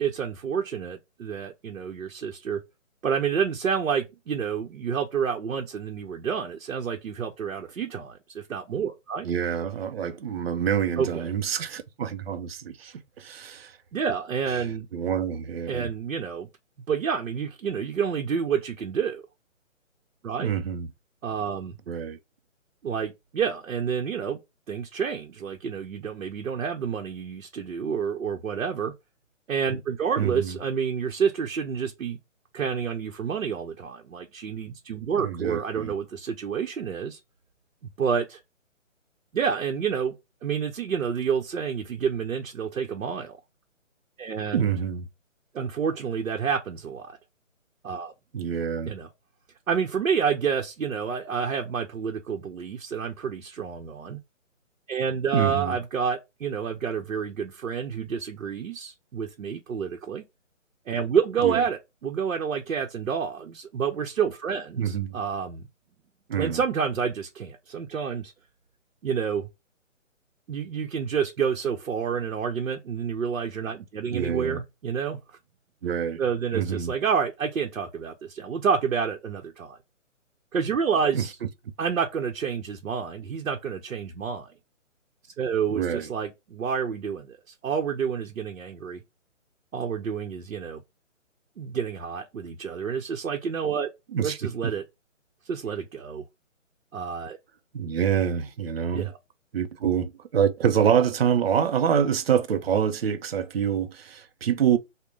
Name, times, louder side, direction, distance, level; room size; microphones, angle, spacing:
voice 1, 0.0-2.6 3.0-9.3 11.0-11.3 13.9-14.9 15.7-16.5 16.9-19.3 20.2-20.5 21.2-21.8 22.8-24.4 24.7-28.9 29.5-32.2 32.5-37.2 38.0-38.4 39.3-40.1 40.4-43.4 44.2-44.7 45.5-47.2 47.8-48.1 48.8-49.1 49.7-54.2 54.9-60.2 60.9-65.6 66.4-68.3 69.0-69.5 70.5-75.2 76.2-79.8 80.5-81.3 81.8-84.5 85.4-89.0 89.7-90.8 91.6-93.9 94.2-94.8 95.4-96.2 96.9-97.4 98.9-99.2, right 7 dB, 90° right, 0.8 m, -29 dB
voice 2, 9.2-13.8 14.6-14.7 14.9-15.9 20.4-20.9 21.9-22.2 30.2-30.6 35.2-35.9 44.5-45.1 48.3-48.9 55.3-55.8 61.4-61.6 64.8-65.2 66.3-66.6 74.1-74.6 75.8-76.2 76.5-76.9 81.1-81.2 85.7-86.1 94.1-94.7 97.7-99.1 99.5-104.8, right 8 dB, 50° right, 0.5 m, -26 dB
3.8 x 2.2 x 3.1 m
hypercardioid pair, 160°, 39 cm